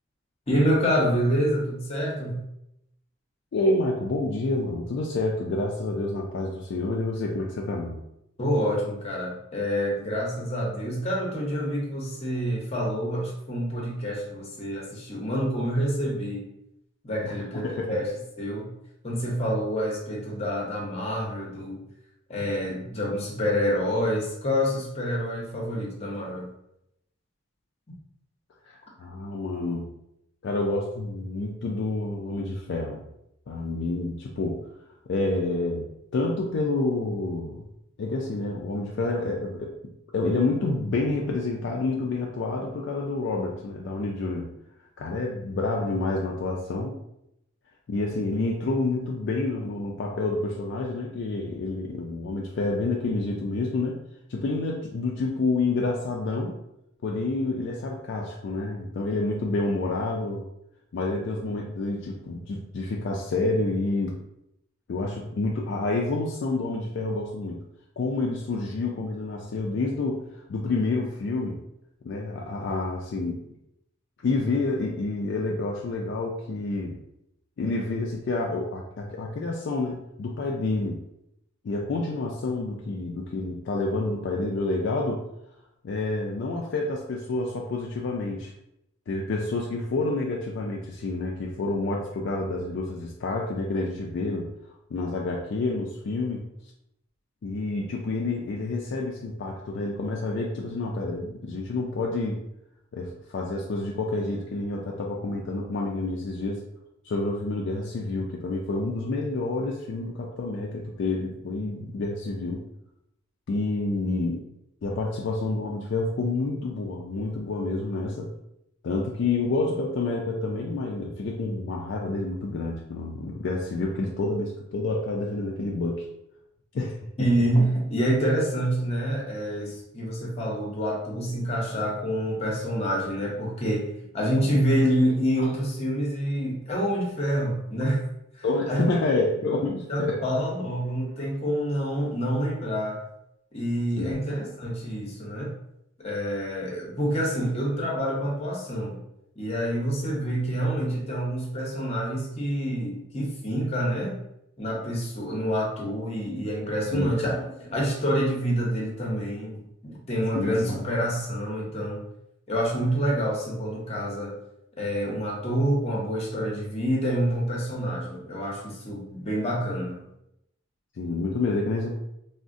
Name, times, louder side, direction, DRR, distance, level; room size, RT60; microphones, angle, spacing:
voice 1, 0.5-2.4 8.4-16.4 17.0-18.1 18.4-18.7 19.0-21.8 22.3-26.5 127.2-133.9 134.1-138.0 138.4-138.8 139.9-143.0 143.5-145.5 146.0-149.0 149.4-154.2 154.6-162.0 162.5-164.3 164.7-170.0, equal, 30° left, -2 dB, 0.7 m, -27 dB
voice 2, 3.5-8.0 17.2-17.4 17.6-18.0 28.7-29.9 30.4-33.0 33.5-34.6 35.1-35.9 36.1-37.6 38.0-39.7 40.1-44.5 45.0-47.0 47.9-54.0 54.3-56.5 57.0-60.4 60.9-64.1 64.9-67.6 68.0-71.6 72.1-73.4 74.2-77.0 77.6-81.0 81.6-85.2 85.8-88.5 89.1-94.5 94.9-96.5 97.4-102.4 102.9-106.6 107.0-112.7 113.5-114.4 114.8-118.3 118.8-126.1 126.7-127.0 138.4-140.2 144.0-144.2 156.9-157.1 160.4-160.9 171.0-171.9, left 2 dB, 60° left, -1 dB, 0.3 m, -28 dB
3.5 x 2.1 x 2.5 m, 0.80 s
head